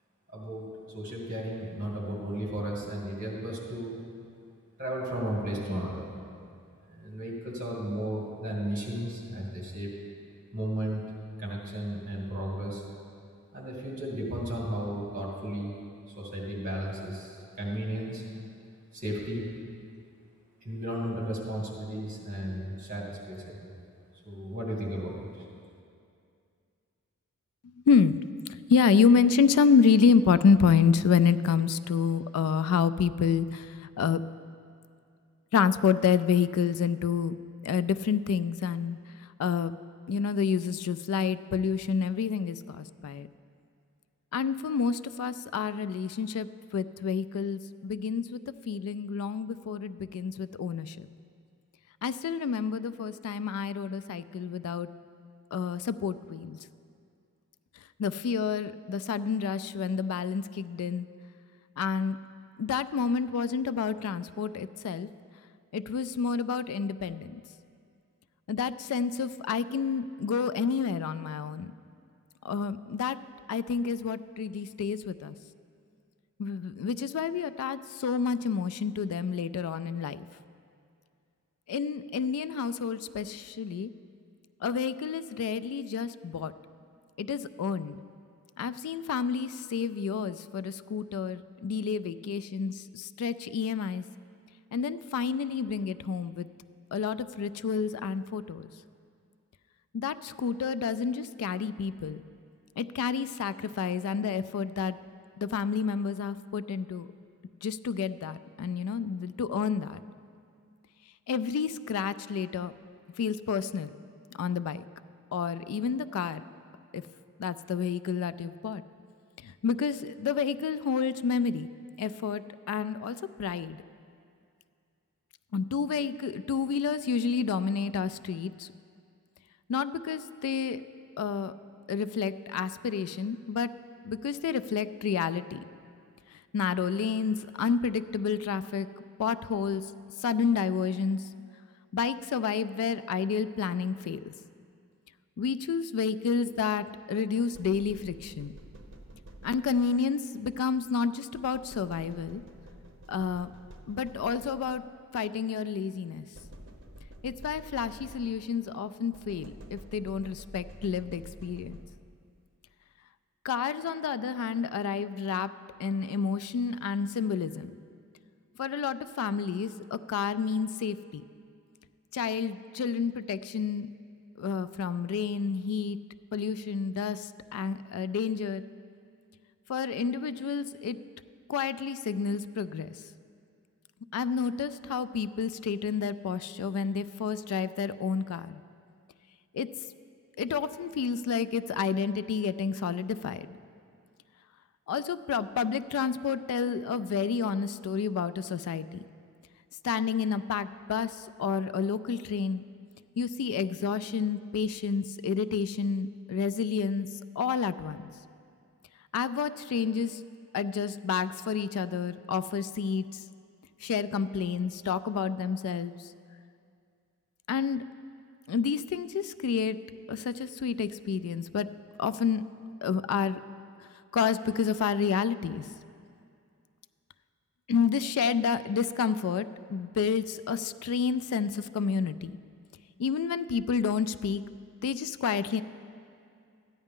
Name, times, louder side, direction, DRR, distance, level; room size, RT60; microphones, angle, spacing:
voice 1, 0.3-0.7 0.9-4.0 4.8-6.1 6.9-9.9 10.5-11.1 11.4-12.8 13.5-15.7 16.2-18.2 18.9-19.4 20.6-23.7 24.2-25.4, equal, 40° right, -3 dB, 2.1 m, -34 dB
voice 2, 27.9-28.2 28.7-34.2 35.5-37.3 37.6-39.0 39.4-39.7 40.1-43.3 44.3-46.5 46.7-48.4 48.7-51.1 52.0-54.9 55.5-56.6 58.0-61.1 61.8-62.2 62.6-65.1 65.7-67.4 68.5-71.7 72.4-73.2 73.5-75.4 76.4-80.2 81.7-83.9 84.6-86.5 87.2-88.0 88.6-94.0 94.7-96.5 96.9-98.7 99.9-102.2 102.8-105.0 105.4-107.1 107.6-110.0 111.3-112.7 113.2-113.9 114.4-114.8 115.3-116.4 116.9-117.0 117.4-118.8 119.4-121.7 122.0-122.4 122.7-123.8 125.5-128.7 129.7-130.8 131.2-131.5 131.9-133.7 134.0-135.6 136.5-138.9 139.2-139.8 140.2-141.2 141.9-144.3 145.4-148.5 149.4-152.4 153.1-153.5 153.9-154.8 155.1-156.3 157.2-161.8 163.4-165.5 165.8-167.7 168.6-171.2 172.1-173.9 174.4-176.0 176.3-178.6 179.7-181.0 181.5-182.9 184.1-188.6 189.5-189.7 190.4-193.5 194.9-199.0 199.8-201.1 201.4-202.6 203.2-207.1 207.4-208.1 209.1-210.2 210.5-213.0 213.8-216.0 217.5-217.8 218.5-219.8 220.1-221.7 222.0-222.4 222.8-223.4 224.1-225.6 227.7-232.3 233.0-234.4 234.8-235.6, left 6 dB, 80° left, 16 dB, 0.3 m, -29 dB
sound 1, 147.5-150.0 151.3-154.9 156.3-158.5 159.1-162.2, right 1 dB, 55° right, 0.9 m, -49 dB
13.5 x 9.8 x 3.7 m, 2.3 s
head